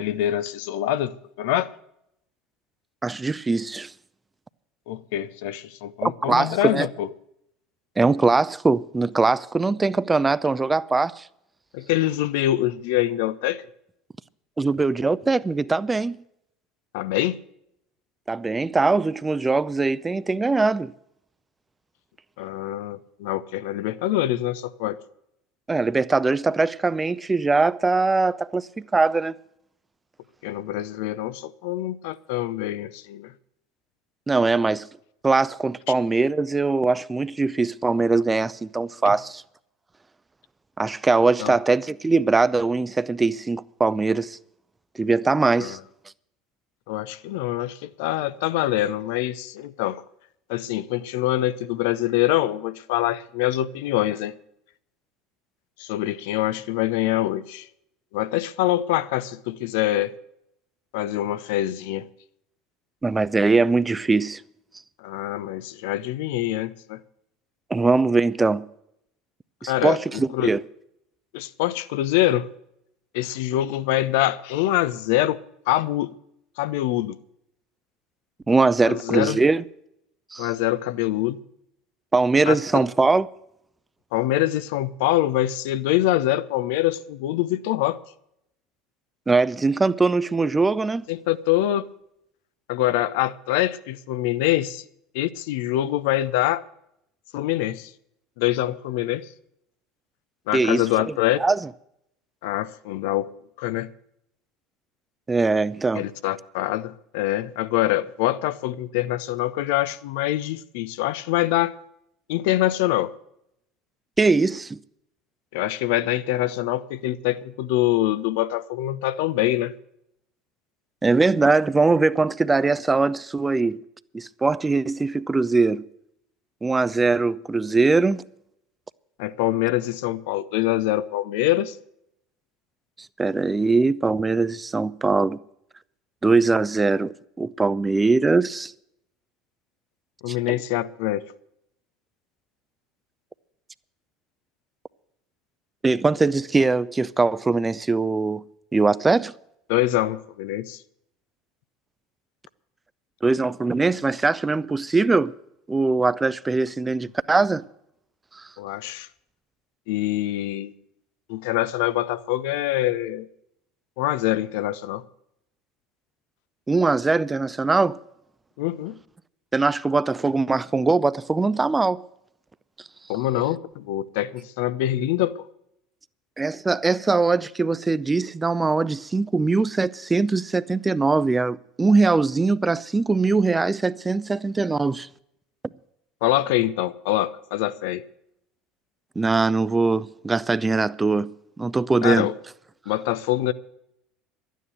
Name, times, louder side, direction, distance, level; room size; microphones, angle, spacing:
voice 1, 0.0-1.7 4.9-7.1 11.7-13.6 16.9-17.4 22.4-25.0 30.4-33.3 39.0-39.1 41.4-41.6 45.6-45.8 46.9-50.0 50.5-54.3 55.8-57.7 58.1-60.1 60.9-62.1 65.0-67.0 69.7-70.5 71.3-72.5 73.1-75.4 75.7-76.1 76.6-77.2 78.8-79.4 80.4-81.4 82.5-82.8 84.1-88.0 91.1-91.9 92.7-94.8 95.1-96.6 97.3-97.9 98.4-99.3 100.5-101.4 102.4-103.3 103.6-103.9 105.9-111.7 112.3-113.1 115.5-119.7 129.2-131.8 140.2-141.2 149.7-150.8 158.6-159.1 159.9-160.7 161.3-163.3 164.0-165.0 168.6-169.0 173.1-175.5 186.2-188.0 192.0-192.3 192.9-193.5, left 14 dB, 65° left, 0.6 m, -24 dB
voice 2, 3.0-3.9 6.2-6.9 8.0-11.3 14.6-16.2 18.3-20.9 25.7-29.4 34.3-34.9 35.2-39.4 40.8-44.4 45.0-45.8 63.0-64.4 67.7-68.7 69.6-70.6 78.5-79.6 80.3-80.5 82.1-83.3 89.3-91.0 100.5-100.8 101.4-101.6 105.3-106.1 114.2-114.8 121.0-123.8 124.1-125.8 126.6-128.2 133.2-135.4 136.2-138.7 140.3-140.6 145.8-148.4 148.7-149.3 153.2-155.3 155.7-157.7 158.4-158.5 166.7-168.0 169.5-172.0 176.4-185.1 189.2-191.3 191.6-192.3, right 3 dB, 15° right, 0.5 m, -21 dB
12.5 x 9.2 x 8.1 m
figure-of-eight pair, 70°, 0 cm